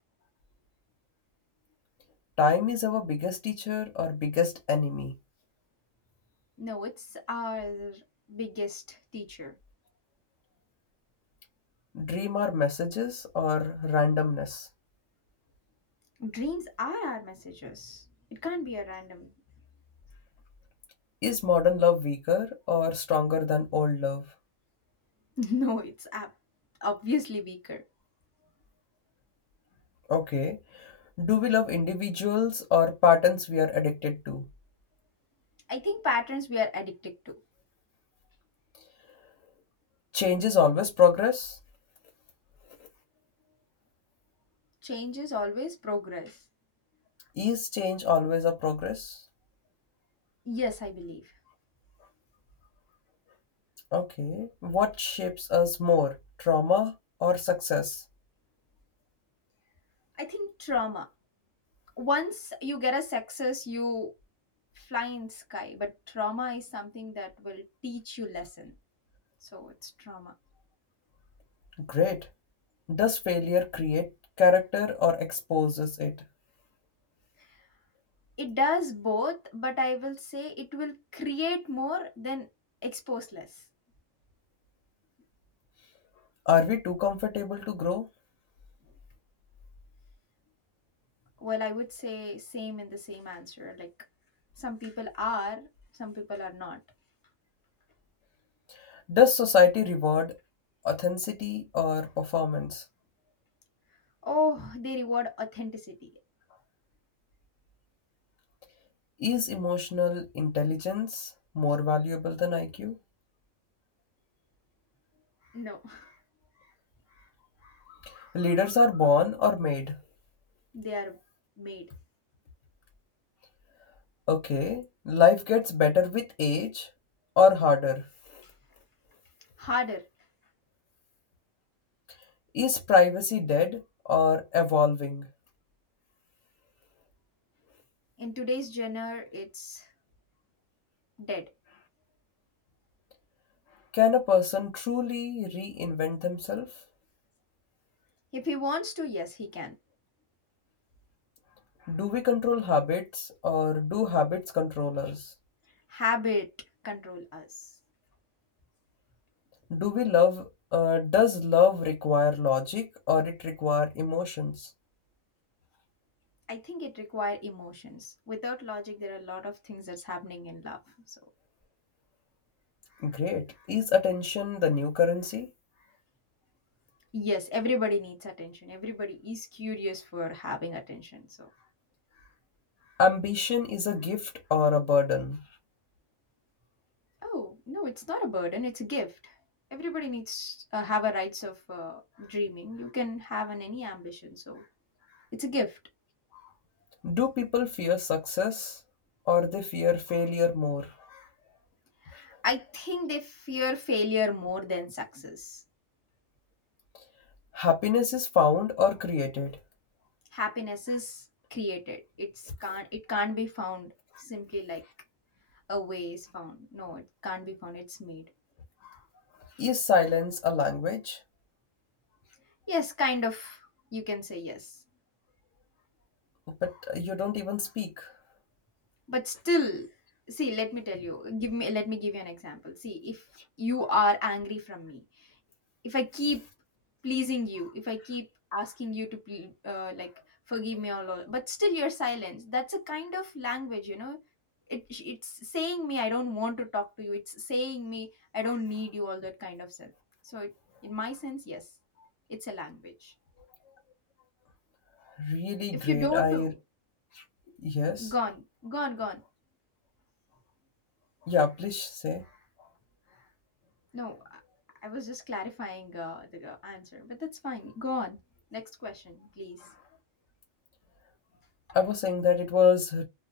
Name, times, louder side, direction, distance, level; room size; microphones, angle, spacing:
voice 1, 2.4-5.1 11.9-14.7 21.2-24.3 30.1-34.4 40.1-41.6 47.4-49.3 53.9-56.9 57.2-58.0 71.8-72.3 72.9-74.1 74.4-76.2 86.5-88.1 98.7-100.3 100.8-102.8 109.2-113.0 118.0-120.0 124.3-126.9 127.4-128.1 128.3-128.4 132.5-135.3 143.9-146.7 151.9-155.3 159.7-164.7 173.0-175.5 183.0-185.4 196.3-196.4 197.0-198.8 199.3-201.3 202.1-202.2 207.5-209.6 218.8-219.0 219.6-221.2 226.5-228.1 255.2-256.5 257.1-257.2 257.6-258.1 261.3-262.3 271.7-273.0, left 7 dB, 75° left, 0.9 m, -26 dB
voice 2, 6.6-8.0 8.3-9.5 16.2-18.0 18.4-19.3 25.4-26.3 26.8-27.8 35.7-37.1 44.8-46.4 50.5-51.2 60.2-61.1 62.0-64.1 64.8-68.7 69.4-70.3 78.4-82.5 82.8-83.5 91.4-93.9 94.6-95.7 96.0-96.8 104.3-106.1 115.5-116.1 120.7-121.2 121.6-121.8 129.6-130.0 138.2-139.9 141.2-141.4 148.3-149.7 155.9-156.5 156.8-157.4 166.5-170.8 177.1-181.2 187.2-189.3 189.7-194.6 195.4-195.8 202.1-205.6 210.3-211.2 211.5-212.3 212.6-213.9 214.2-214.8 215.7-218.2 222.7-223.6 223.9-224.7 229.1-229.9 230.3-233.2 233.6-235.0 235.8-236.4 237.0-238.3 238.5-240.1 240.5-244.2 244.7-248.1 248.3-249.9 250.3-250.5 250.8-251.6 252.3-253.1 255.7-256.5 258.0-259.2 263.9-264.2 264.8-268.2 268.5-269.6, left 3 dB, 20° left, 0.6 m, -32 dB
2.4 x 2.1 x 2.4 m
omnidirectional pair, 1.4 m